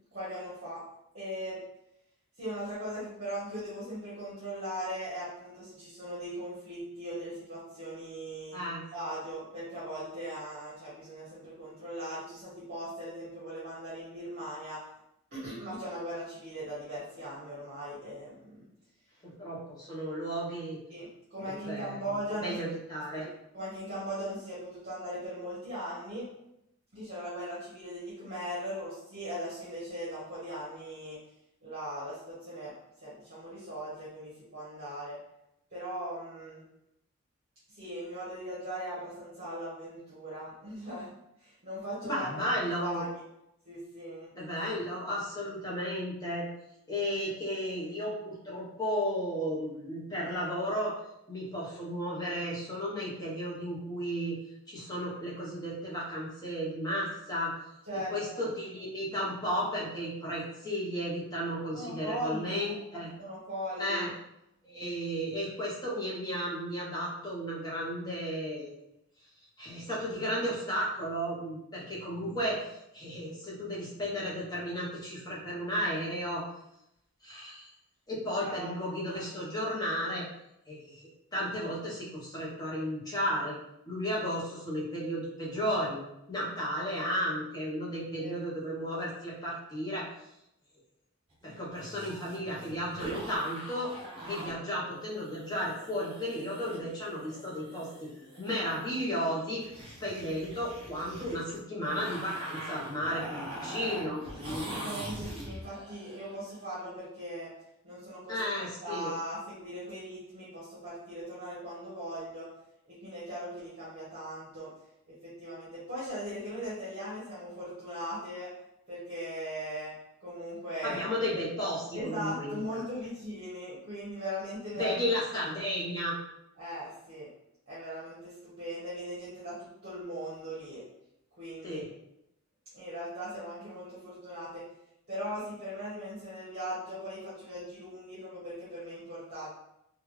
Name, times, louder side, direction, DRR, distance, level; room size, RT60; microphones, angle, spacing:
voice 1, 0.1-0.8 1.1-1.6 2.4-14.8 15.3-18.6 20.9-22.6 23.1-23.2 23.5-26.3 26.9-31.2 31.6-32.7 33.0-35.2 35.7-36.6 37.7-41.1 41.4-42.3 42.8-43.1 43.7-44.3 57.9-58.4 61.7-62.6 63.2-64.0 78.4-78.8 88.2-88.5 104.4-107.5 107.8-112.5 112.9-114.7 115.1-118.5 118.9-119.9 120.2-121.0 121.9-125.0 126.6-127.3 127.7-130.8 131.4-131.8 132.7-134.6 135.1-139.5, equal, 45° right, -9 dB, 0.9 m, -39 dB
voice 2, 8.5-8.8 19.2-20.8 21.5-22.2 22.4-23.3 42.0-43.0 44.4-46.5 46.9-51.0 51.3-54.4 54.7-57.5 57.9-63.1 63.8-64.1 64.6-68.7 69.6-76.4 77.2-77.7 78.1-80.3 80.7-83.5 83.9-86.0 86.3-90.1 91.4-93.9 94.2-98.1 98.4-99.6 100.0-104.7 108.3-109.1 120.8-122.8 124.7-126.2 131.6-131.9, equal, 15° left, -6 dB, 0.8 m, -34 dB
sound 1, 91.4-106.4, right 1 dB, 25° right, 0.6 m, -43 dB
3.3 x 2.3 x 3.1 m, 0.83 s
head